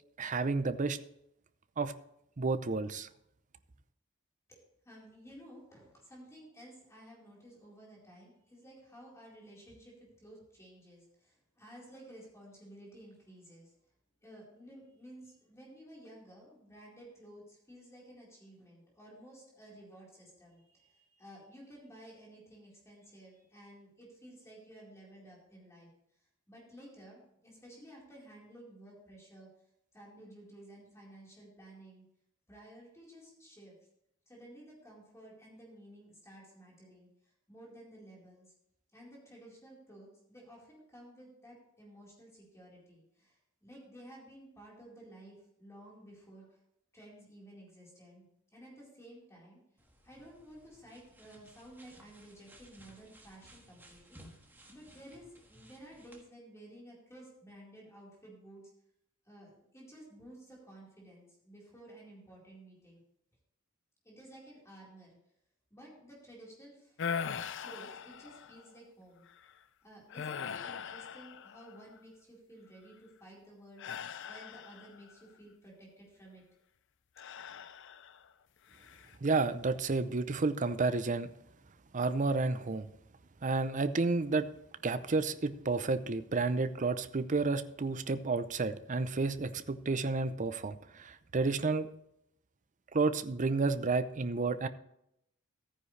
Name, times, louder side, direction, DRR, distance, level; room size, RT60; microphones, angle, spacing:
voice 1, 0.2-1.0 1.8-1.9 2.4-3.1 79.2-81.3 81.9-82.9 83.4-84.5 84.8-91.9 92.9-94.7, right 3 dB, 35° right, 12 dB, 0.6 m, -31 dB
voice 2, 4.8-13.7 14.2-25.9 26.2-29.5 29.9-32.0 32.5-33.7 34.3-38.5 38.9-46.6 46.9-48.2 48.5-49.6 50.0-58.7 59.2-63.0 64.0-65.2 65.7-69.2 69.8-73.9 74.3-76.4, right 1 dB, 15° left, -4 dB, 4.2 m, -54 dB
sound 1, 49.8-56.2, right 1 dB, 10° right, 1.6 m, -59 dB
sound 2, 67.0-68.7 69.3-69.5 70.1-72.0 73.8-75.1 77.2-78.3 78.7-79.2, left 7 dB, 55° left, 0.5 m, -41 dB
14.0 x 9.9 x 3.3 m, 0.77 s
head